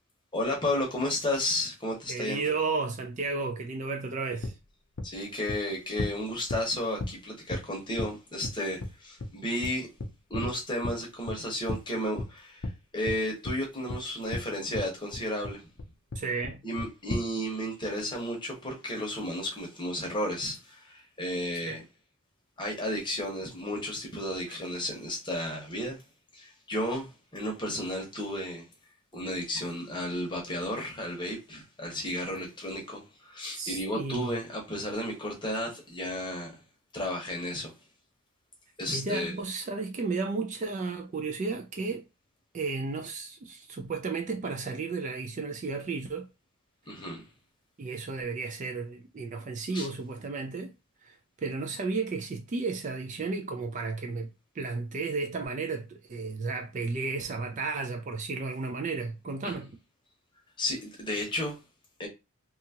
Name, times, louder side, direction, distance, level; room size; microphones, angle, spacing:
voice 1, 0.3-2.5 5.0-9.9 10.3-15.6 16.6-21.8 22.6-26.0 26.3-28.7 29.1-36.6 36.9-37.7 38.8-39.3 46.9-47.3 49.7-49.9 59.4-59.6 60.6-61.6 62.0-62.1, left 1 dB, 20° left, 0.8 m, -33 dB
voice 2, 2.1-4.5 16.2-16.6 21.7-21.8 24.5-24.6 33.6-34.3 38.9-42.0 42.5-46.3 47.8-50.7 51.0-54.3 54.5-59.7, right 4 dB, 35° right, 0.3 m, -33 dB
sound 1, 4.4-4.5 5.0-5.1 5.5-5.6 6.0-6.1 6.5-6.6 7.0-7.1 7.5-7.6 8.0-8.1 8.4-8.5 8.8-8.9 9.2-9.3 9.6-9.7 10.0-10.5 10.8-10.9 11.3-11.4 11.7-11.8 12.2-12.3 12.6-12.8 13.1-13.2 13.5-13.6 13.9-14.0 14.3-14.4 14.7-14.9 15.1-15.5 15.8-15.9 16.1-16.5 16.8-17.2, left 2 dB, 55° left, 0.5 m, -33 dB
2.7 x 2.4 x 2.7 m
head